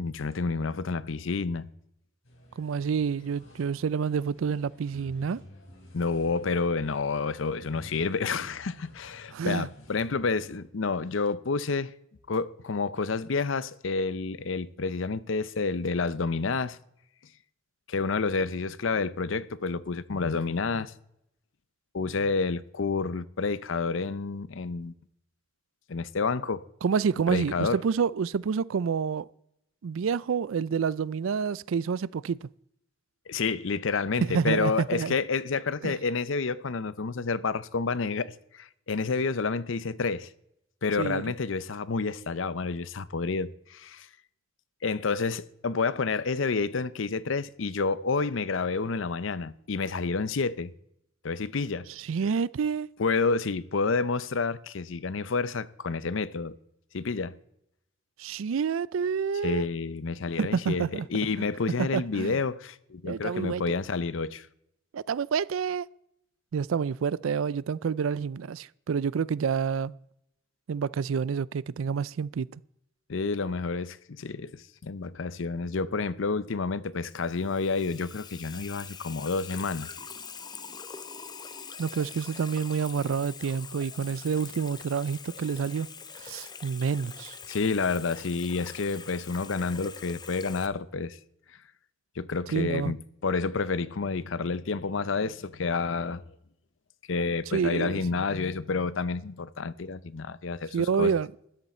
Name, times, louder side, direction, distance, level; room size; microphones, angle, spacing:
voice 1, 0.0-1.7 5.9-11.9 12.3-16.8 17.9-20.9 21.9-24.9 25.9-26.6 27.3-27.8 33.3-40.3 40.8-44.1 44.8-50.7 51.2-51.9 53.0-56.5 56.9-57.4 59.4-64.5 73.1-79.9 87.5-91.2 92.2-93.0 93.2-96.2 97.1-101.1, left 4 dB, 70° left, 0.6 m, -29 dB
sound 1, 2.2-10.6, equal, 90° left, 4.7 m, -52 dB
voice 2, 2.6-5.4 9.3-9.7 26.8-29.3 29.8-32.5 34.3-35.1 35.8-36.0 41.0-41.3 52.1-52.9 58.2-59.6 60.4-61.1 61.9-62.4 63.0-63.8 64.9-65.9 66.5-69.9 70.7-72.6 81.8-85.9 86.2-87.4 92.5-92.9 97.5-98.0 100.7-101.3, right 6 dB, 90° right, 0.4 m, -28 dB
Water tap faucet / Sink (filling or washing), 77.0-90.7, left 6 dB, 20° left, 0.7 m, -44 dB
13.5 x 11.0 x 4.3 m
head